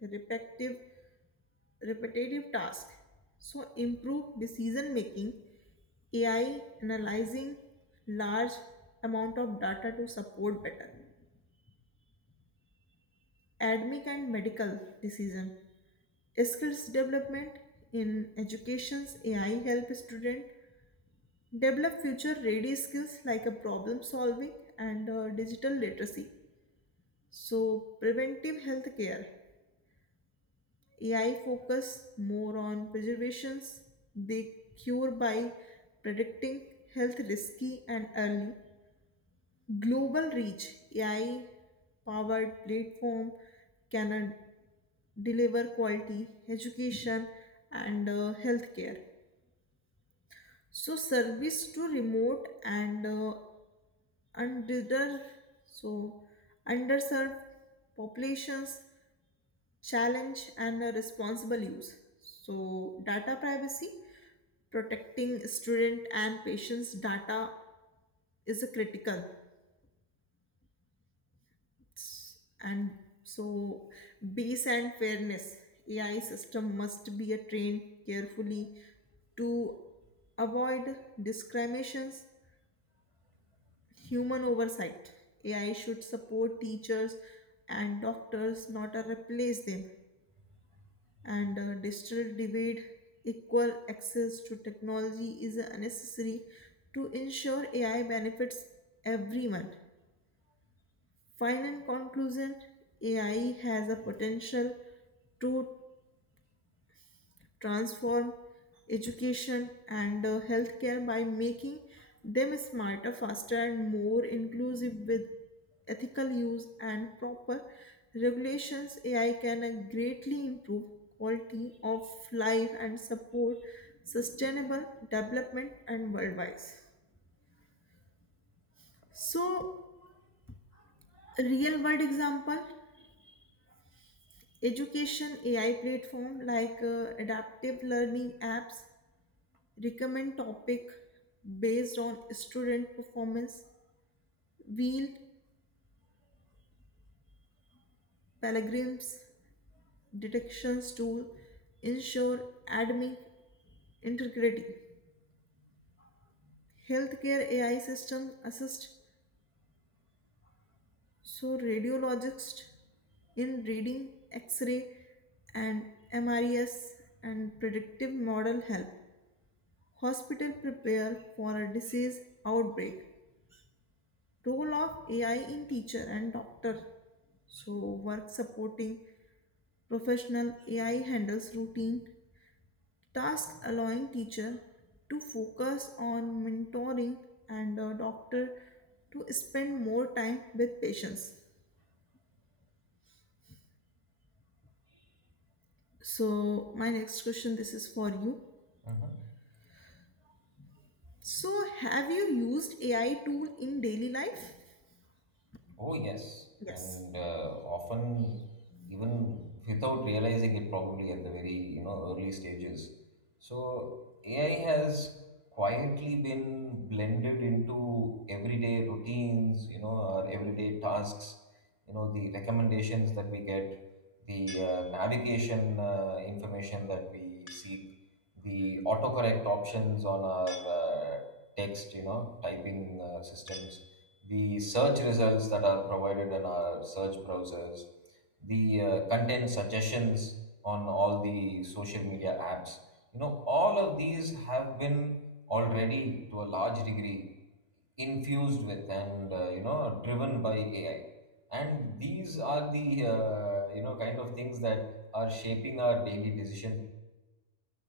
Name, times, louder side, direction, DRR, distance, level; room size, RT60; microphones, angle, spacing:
voice 1, 0.0-0.8 1.8-2.8 3.4-5.4 6.1-7.6 8.1-8.6 9.0-11.0 13.6-15.5 16.3-17.5 17.9-20.4 21.5-24.5 24.8-26.3 27.3-29.3 31.0-33.8 34.1-34.5 34.8-35.8 36.0-36.6 36.9-38.5 39.7-41.5 42.1-43.6 43.9-44.3 45.2-49.0 50.3-53.4 54.3-55.4 55.7-56.1 56.7-57.4 58.0-58.8 59.8-62.0 62.2-64.3 64.7-67.6 68.5-69.3 72.0-72.9 73.2-78.9 79.4-79.8 80.4-82.2 84.0-85.1 85.4-87.4 87.7-89.8 91.2-92.9 93.2-98.6 99.0-99.7 101.4-102.6 103.0-104.8 105.4-105.7 107.6-108.3 108.9-115.3 115.9-120.8 121.2-126.8 128.8-128.9 129.1-129.7 131.3-132.7 134.0-134.1 134.6-138.8 139.8-141.0 141.4-143.6 144.7-145.1 148.4-149.2 150.1-151.5 151.8-153.2 154.0-154.7 156.0-156.1 156.8-158.9 161.2-162.7 163.4-165.1 165.5-166.9 167.2-168.9 170.0-173.0 173.5-173.6 174.4-176.8 177.5-179.0 179.9-182.0 183.1-184.6 185.1-187.2 187.5-188.7 189.1-191.3 196.0-198.4 199.7-200.0 200.6-200.7 201.2-204.6 206.6-207.0 208.7-208.9, left 1 dB, 10° left, 5 dB, 1.0 m, -34 dB
voice 2, 198.8-199.2 205.8-208.4 208.9-212.9 213.4-213.9 214.2-215.1 215.5-221.4 221.9-223.7 224.3-227.8 228.4-231.2 231.6-233.8 234.2-237.9 238.4-240.3 240.6-242.8 243.1-245.2 245.5-247.3 248.0-251.0 251.5-256.8, right 1 dB, 20° right, 3 dB, 2.8 m, -32 dB
sound 1, 224.5-225.4 227.5-228.0 230.5-231.3 233.5-234.4, left 1 dB, 70° left, 3.3 m, -50 dB
22.5 x 14.5 x 9.7 m, 1.1 s
omnidirectional pair, 1.5 m